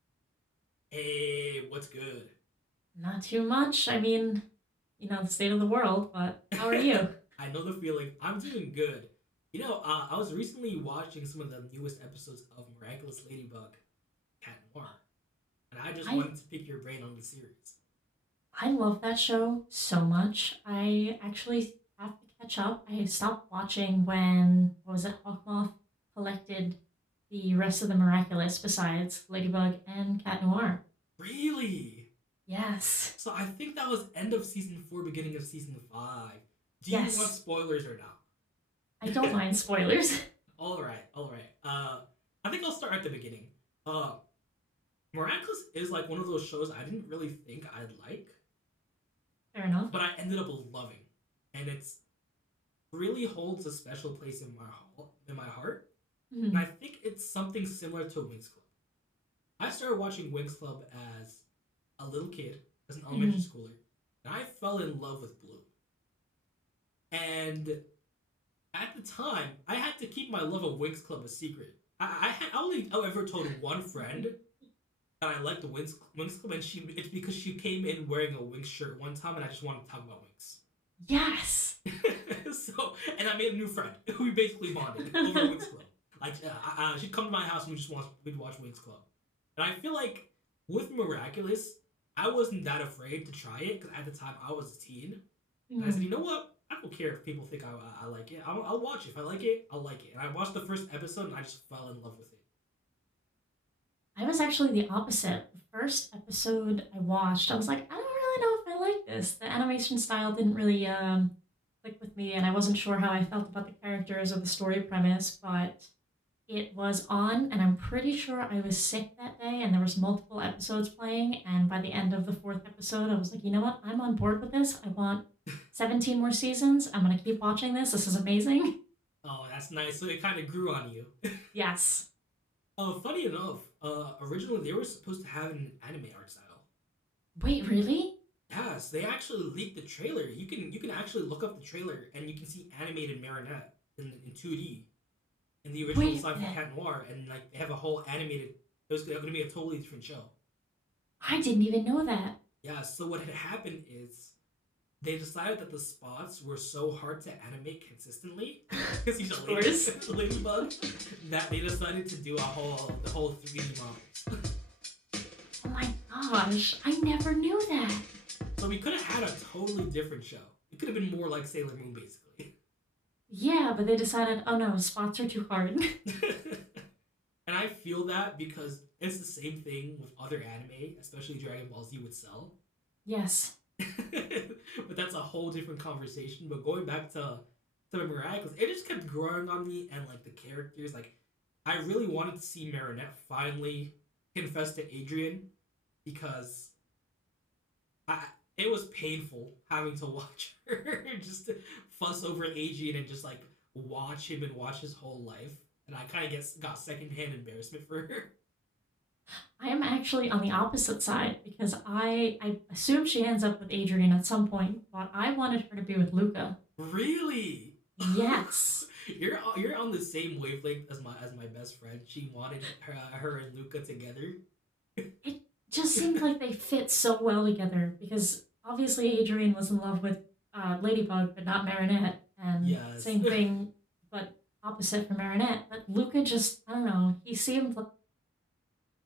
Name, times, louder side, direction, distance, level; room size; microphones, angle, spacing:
voice 1, 0.9-2.3 6.5-7.0 7.4-9.1 9.5-13.7 14.4-14.9 15.7-17.5 31.2-32.0 33.2-36.4 36.8-38.2 39.0-39.3 40.6-42.0 42.4-43.5 43.9-44.2 45.1-48.2 49.9-51.0 51.5-51.9 52.9-55.8 56.5-58.4 59.6-61.2 62.0-62.6 62.9-63.7 64.2-65.6 67.1-67.8 68.7-71.7 72.0-74.3 75.2-80.6 81.8-85.6 86.2-89.0 89.6-90.2 90.7-91.7 92.2-95.2 95.8-96.4 96.7-102.1 125.5-125.7 129.2-131.5 132.8-136.6 138.5-143.6 144.0-144.8 145.6-148.5 148.9-150.3 152.6-154.3 155.0-160.7 161.0-164.5 168.6-172.1 172.4-172.5 176.0-176.8 177.5-182.5 183.8-187.4 187.9-191.1 191.6-193.9 194.3-195.4 196.1-196.7 198.1-198.3 198.6-203.4 203.7-205.5 205.9-208.2 216.8-217.7 218.0-218.6 218.9-224.4 225.0-225.1 225.9-226.2 232.6-233.5, left 1 dB, 35° left, 1.3 m, -37 dB
voice 2, 3.0-4.4 5.0-6.3 6.6-7.0 16.0-16.3 18.5-21.7 22.0-22.1 22.5-25.7 26.2-26.7 27.3-30.7 32.5-33.1 36.9-37.3 39.0-40.3 49.5-49.9 56.3-56.6 63.1-63.4 81.1-81.7 85.1-85.5 95.7-96.0 104.2-105.4 105.7-111.3 112.2-113.4 113.8-115.7 116.5-125.2 125.8-128.7 131.5-132.0 137.4-138.1 145.9-146.5 151.2-152.3 158.7-159.0 159.5-159.9 165.6-168.0 173.3-175.9 183.1-183.5 209.3-211.3 211.6-216.5 218.0-218.4 222.6-222.7 225.7-228.3 228.6-230.1 230.5-232.1 232.4-233.6 234.1-234.3 234.6-237.8, right 1 dB, 10° right, 1.5 m, -29 dB
sound 1, 158.9-169.9, equal, 5° left, 1.5 m, -38 dB
11.0 x 3.7 x 3.2 m
head